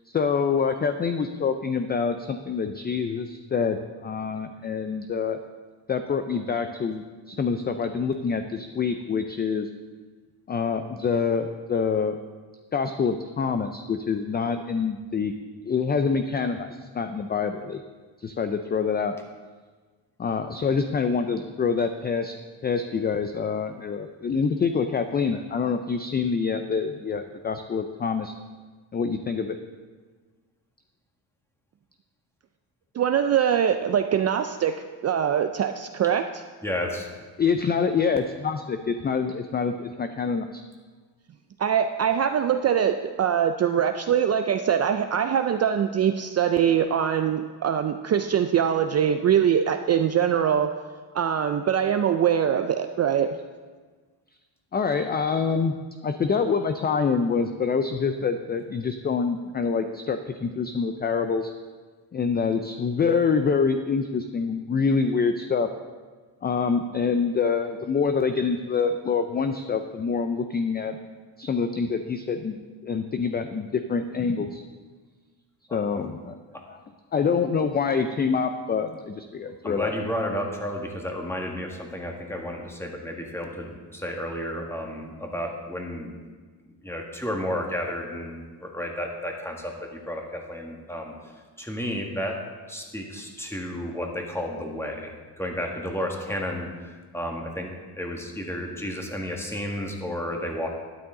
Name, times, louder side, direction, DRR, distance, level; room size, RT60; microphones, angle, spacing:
voice 1, 0.1-5.4 5.9-9.7 10.5-12.2 12.7-15.3 15.6-17.8 18.2-19.2 20.2-22.3 22.6-28.3 28.9-29.6 37.4-40.6 54.7-55.7 56.0-61.5 62.1-65.7 66.4-71.0 71.4-72.6 72.8-74.6 75.7-76.4 76.7-76.8 77.1-79.9, left 5 dB, 25° left, 8 dB, 0.4 m, -26 dB
voice 2, 32.9-34.7 35.0-36.4 41.6-50.8 51.1-53.4, right 8 dB, 40° right, 8 dB, 0.4 m, -23 dB
voice 3, 36.6-37.1 75.9-76.1 76.5-76.6 79.6-86.1 86.8-91.1 91.6-92.4 92.7-95.1 95.4-100.7, left 1 dB, 5° left, 1 dB, 1.6 m, -32 dB
12.0 x 9.7 x 3.7 m, 1.4 s
cardioid pair, 105°, 43 cm